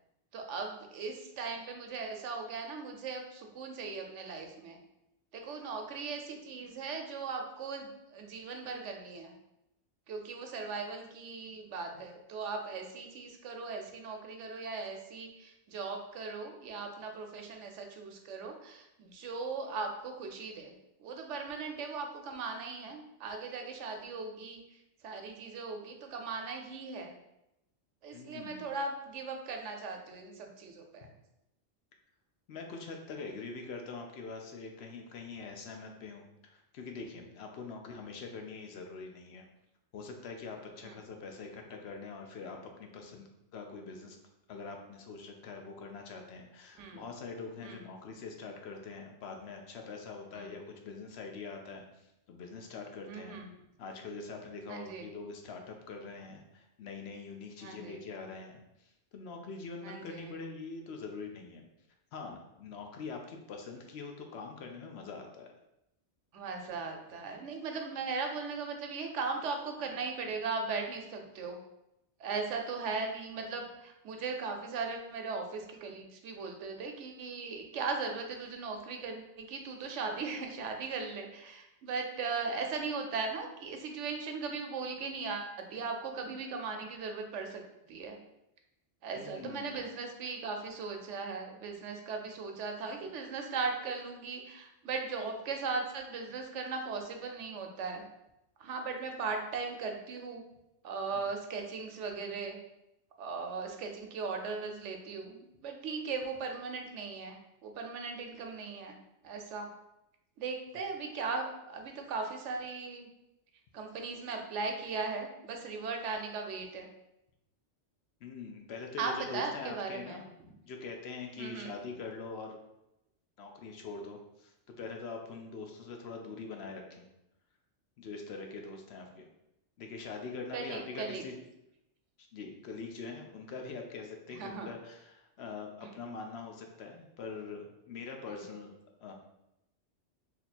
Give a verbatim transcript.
तो अब इस टाइम पे मुझे ऐसा हो गया है ना, मुझे अब सुकून चाहिए अपने लाइफ में। देखो, नौकरी ऐसी चीज है जो आपको जीवन भर करनी है, क्योंकि वो सर्वाइवल की बात है। तो आप ऐसी चीज करो, ऐसी नौकरी करो या ऐसी जॉब करो या अपना प्रोफेशन ऐसा चूज करो जो आपको खुशी दे। वो तो परमानेंट है, वो आपको कमाना ही है। आगे जाके शादी होगी, सारी चीजें होगी, तो कमाना ही है। इसलिए मैं थोड़ा गिव अप करना चाहती हूँ इन सब चीजों पे। मैं कुछ हद तक एग्री भी करता हूँ आपकी बात से, कहीं कहीं असहमत भी हूँ। क्योंकि देखिए, आपको नौकरी हमेशा करनी है ये ज़रूरी नहीं है। हो सकता है कि आप अच्छा हम्म। खासा पैसा इकट्ठा कर लें और फिर आप अपनी पसंद का कोई बिजनेस, अगर आपने सोच रखा है वो करना चाहते हैं। हम्म। बहुत सारे लोग हैं जो हम्म। नौकरी से स्टार्ट करते हैं, बाद में अच्छा पैसा होता है हम्म। या कुछ बिजनेस आइडिया आता है तो बिजनेस स्टार्ट करते हम्म। हैं। हम्म। आजकल जैसे आपने देखा हाँ होगा जी। कि लोग स्टार्टअप कर रहे हैं, नई नई यूनिक हाँ चीज़ें जी। लेके आ रहे हैं। तो नौकरी जीवन हाँ भर जी। करनी पड़े ये तो ज़रूरी नहीं है। हाँ, नौकरी आपकी पसंद की हो तो काम करने में मजा आता है। मजा आता है नहीं, मतलब मेरा बोलने का मतलब ये है, काम तो आपको करना ही पड़ेगा, आप बैठ नहीं सकते हो। ऐसा तो है नहीं, मतलब मुझे काफी सारे मेरे ऑफिस के कलीग्स भी बोलते थे कि क्या जरूरत है तुझे नौकरी करने की, तू तो शादी शादी कर ले। बट ऐसा नहीं होता है ना, कि सिचुएशन कभी भी बोल के नहीं आती, आपको कभी भी कमाने की जरूरत पड़ सकती है। ऐसा तो मैंने हम्म। बिजनेस भी काफी सोचा है, बिजनेस का भी सोचा था कि बिजनेस स्टार्ट कर लूंगी। बट जॉब के साथ साथ बिजनेस करना पॉसिबल नहीं होता है। हाँ, बट मैं पार्ट टाइम करती हूँ, स्केचिंग्स वगैरह, स्केचिंग की ऑर्डर्स लेती हूँ। बट ठीक है, वो परमानेंट नहीं है, वो परमानेंट इनकम नहीं है। ऐसा देखते हैं अभी क्या। अभी तो काफी सारी कंपनीज में अप्लाई किया है, बस रिवर्ट आने का वेट है। हम्म पहले तो ये आप जो बताएं दोस्त हैं आपके बारे आपके में। ना, जो कहते हैं कि हम्म। शादी कर लो और नौकरी छोड़ दो, तो पहले तो आप उन दोस्तों से थोड़ा दूरी बनाए रखें, जो इस तरह के दोस्त हैं आपके। देखिए, शादी करना भी कलीग, आप ही का कलीग। डिसीजन। जी, कलीग जो हैं उनका भी आप कह सकते हैं कि हाँ हाँ। उनका अ, अपना मानना हो सकता है, पर मेरा हम्म। पर्सनल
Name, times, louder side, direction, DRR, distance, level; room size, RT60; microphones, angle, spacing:
voice 1, 0.3-4.8 5.3-9.3 10.1-20.7 21.0-24.6 25.0-27.2 28.0-31.1 40.8-41.0 46.8-47.1 47.6-47.9 50.4-50.5 53.1-53.5 54.7-55.1 57.6-58.0 59.8-60.4 66.3-71.6 72.2-87.6 87.9-88.2 89.0-98.1 98.6-100.4 100.8-102.6 103.2-109.0 109.2-109.7 110.4-113.1 113.7-116.9 119.0-120.5 121.4-121.8 130.5-131.2 134.3-134.7 135.8-135.9 138.3-138.4, right 4 dB, 80° right, 3 dB, 1.0 m, -38 dB
voice 2, 28.1-28.8 32.5-39.4 39.9-43.3 43.5-44.2 44.5-53.4 53.8-61.6 62.1-65.5 89.2-89.8 118.2-120.3 120.7-122.6 123.4-127.1 128.0-129.3 129.8-131.4 132.3-138.7 139.0-139.1, left 4 dB, 70° left, 3 dB, 0.8 m, -44 dB
2.8 x 2.8 x 4.1 m, 0.87 s
omnidirectional pair, 1.2 m